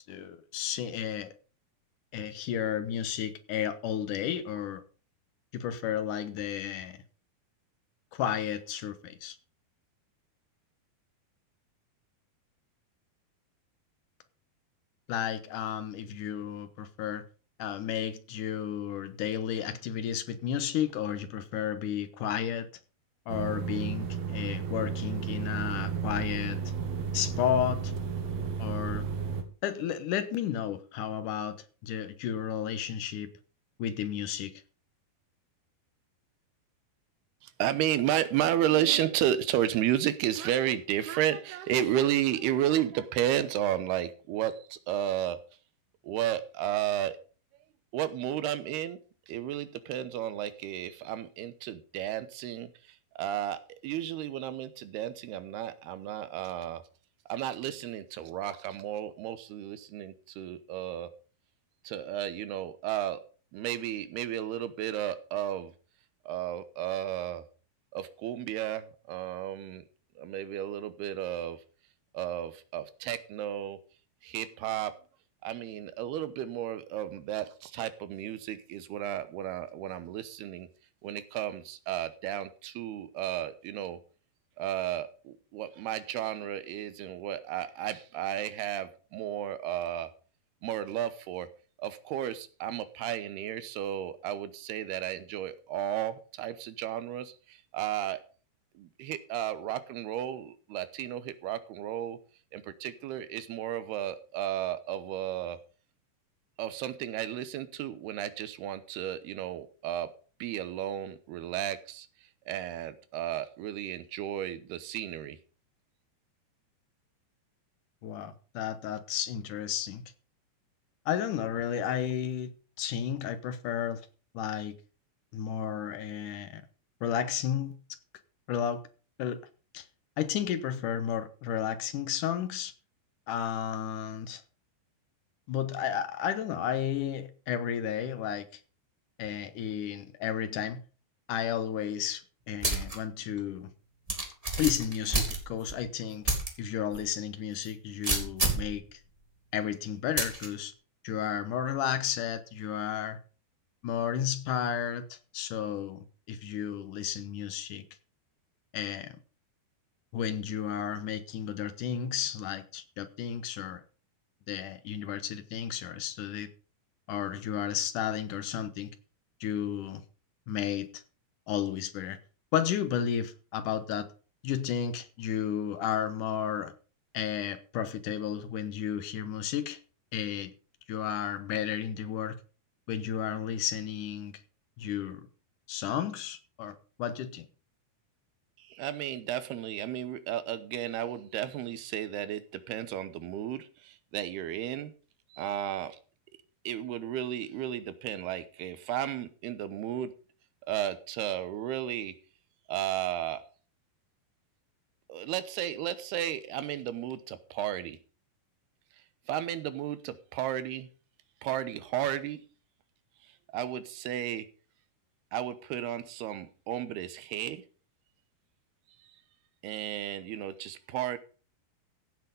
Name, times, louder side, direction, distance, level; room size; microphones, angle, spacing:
voice 1, 0.1-1.3 2.1-4.8 5.5-7.0 8.1-9.4 15.1-17.2 17.6-22.7 23.3-26.6 27.1-27.9 28.6-29.1 29.6-33.3 33.8-34.5 118.0-120.0 121.1-122.5 122.8-124.0 124.3-124.8 125.3-126.6 127.0-127.8 128.5-128.8 129.2-129.4 129.7-129.9 130.2-132.7 133.3-134.4 135.5-138.5 139.2-140.8 141.3-143.7 144.6-146.3 146.6-149.0 149.5-150.7 151.0-153.2 153.8-157.9 158.7-159.2 160.1-163.8 164.5-166.5 167.1-168.9 169.4-170.0 170.5-171.0 171.5-172.2 172.5-174.1 174.4-176.7 177.1-179.8 180.1-180.5 180.9-182.4 182.9-184.3 184.8-185.3 185.7-187.5, left 9 dB, 70° left, 2.3 m, -32 dB
sound 1, 23.3-29.4, right 6 dB, 65° right, 3.4 m, -33 dB
voice 2, 37.4-45.4 46.0-47.2 47.9-49.0 49.3-56.8 57.3-61.1 61.8-63.2 63.5-65.7 66.3-67.4 67.9-69.8 70.2-71.6 72.1-73.8 74.2-74.9 75.4-80.7 81.0-84.0 84.6-90.1 90.6-91.5 91.8-98.2 98.8-102.2 102.5-105.6 106.6-110.1 110.4-112.1 112.5-115.4 188.6-194.9 195.3-196.0 196.7-200.1 200.7-202.2 202.7-203.4 205.1-208.0 209.3-210.9 211.4-212.4 213.5-214.5 215.3-217.6 219.6-221.2, right 12 dB, 80° right, 3.1 m, -33 dB
sound 2, 142.6-143.0 143.4-143.5 144.1-145.8 146.2-146.5 146.9-147.0 148.0-148.7 150.2-150.5, right 2 dB, 10° right, 1.9 m, -29 dB
15.5 x 7.4 x 5.5 m
omnidirectional pair, 4.6 m